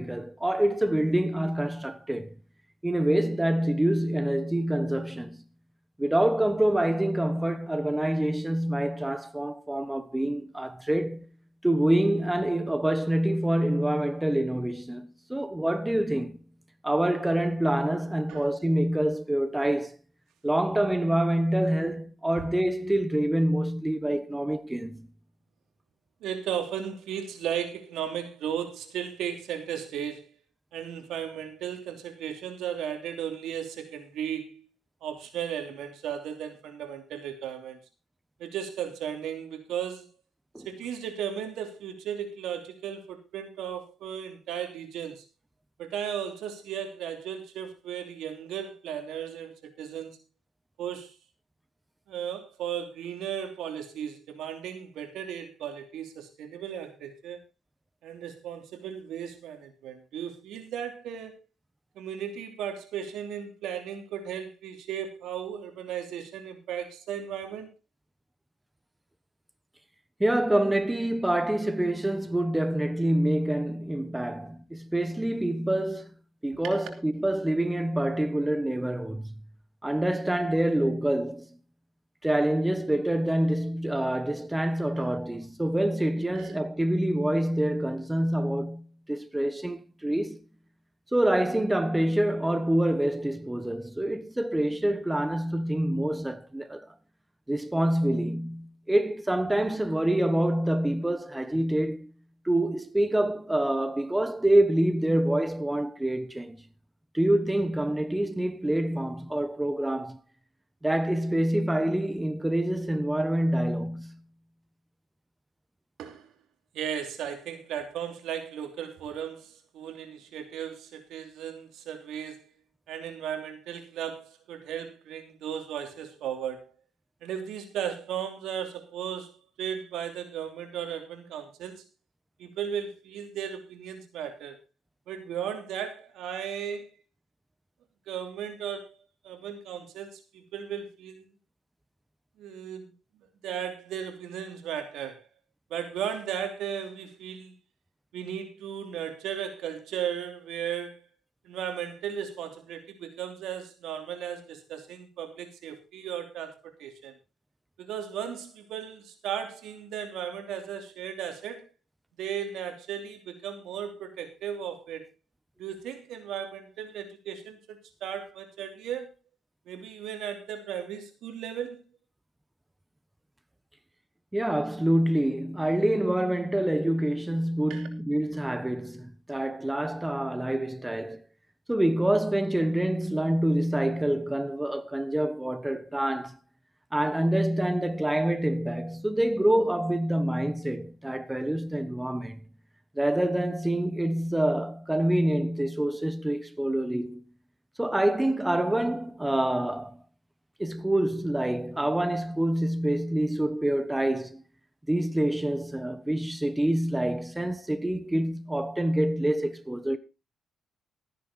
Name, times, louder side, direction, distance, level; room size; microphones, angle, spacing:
voice 1, 0.0-2.3 2.8-5.4 6.0-11.3 11.6-16.4 16.8-20.0 20.4-25.1 40.5-40.7 70.2-76.1 76.4-79.3 79.8-81.5 82.2-90.4 91.1-96.9 97.5-102.1 102.4-106.6 107.1-110.2 110.8-114.2 174.3-181.2 181.7-186.4 186.9-192.4 192.9-197.3 197.8-200.0 200.6-204.4 204.9-210.0, right 1 dB, 10° right, 1.2 m, -26 dB
voice 2, 26.2-30.4 30.7-34.7 35.0-37.8 38.4-40.1 40.6-45.2 45.8-50.2 50.8-51.1 52.1-57.4 58.0-61.3 61.9-67.7 76.6-76.8 85.0-85.1 86.3-86.5 116.0-116.3 116.7-122.5 122.9-126.7 127.2-131.9 132.4-134.6 135.1-136.9 138.1-138.9 139.2-141.3 142.4-142.9 143.4-145.2 145.7-147.5 148.1-151.0 151.4-157.1 157.8-161.6 162.2-165.0 165.6-169.1 169.7-171.8 177.7-177.9, right 9 dB, 85° right, 2.9 m, -36 dB
14.0 x 10.0 x 4.2 m
cardioid pair, 95°, 0 cm